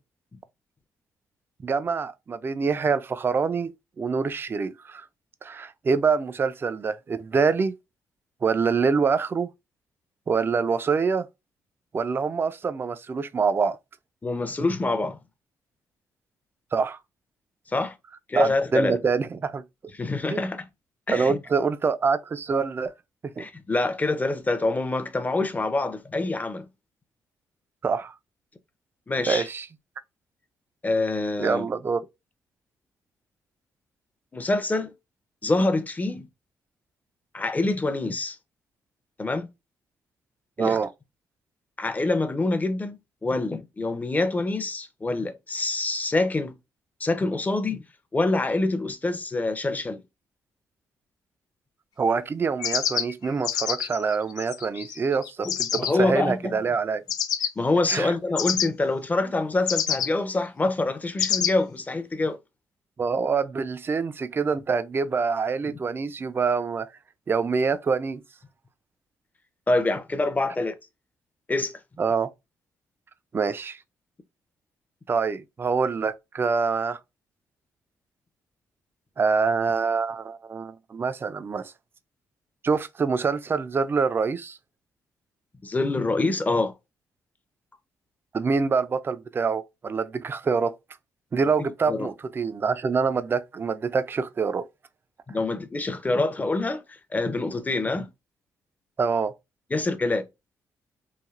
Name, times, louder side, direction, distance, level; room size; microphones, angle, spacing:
voice 1, 1.6-3.7 4.0-5.1 5.4-7.8 8.4-9.5 10.3-11.3 11.9-13.8 16.7-17.0 18.3-19.6 20.3-20.5 21.1-22.9 23.4-23.5 27.8-28.1 29.3-29.7 31.4-32.1 40.6-40.9 52.0-57.0 57.9-58.1 63.0-66.9 67.3-68.2 72.0-72.3 73.3-73.8 75.1-77.0 79.2-81.7 82.6-84.6 88.3-90.8 91.3-94.6 99.0-99.3, right 5 dB, 35° right, 0.3 m, -25 dB
voice 2, 14.2-15.2 17.7-18.0 18.3-19.0 19.9-20.6 21.1-21.4 23.4-26.7 29.1-29.5 30.8-31.7 34.3-34.9 35.4-36.3 37.3-38.4 39.2-39.5 40.6-40.8 41.8-46.5 47.0-47.8 48.1-50.0 55.4-56.6 57.6-62.4 65.7-65.8 69.7-70.7 71.5-71.7 85.6-86.7 91.6-92.1 95.3-96.8 97.1-98.1 99.7-100.2, left 2 dB, 25° left, 0.5 m, -26 dB
sound 1, 52.6-55.9 57.1-57.5 58.4-58.7 59.7-60.1 61.2-61.5, left 9 dB, 70° left, 0.4 m, -27 dB
3.1 x 2.2 x 2.4 m
supercardioid pair, 65°, 7 cm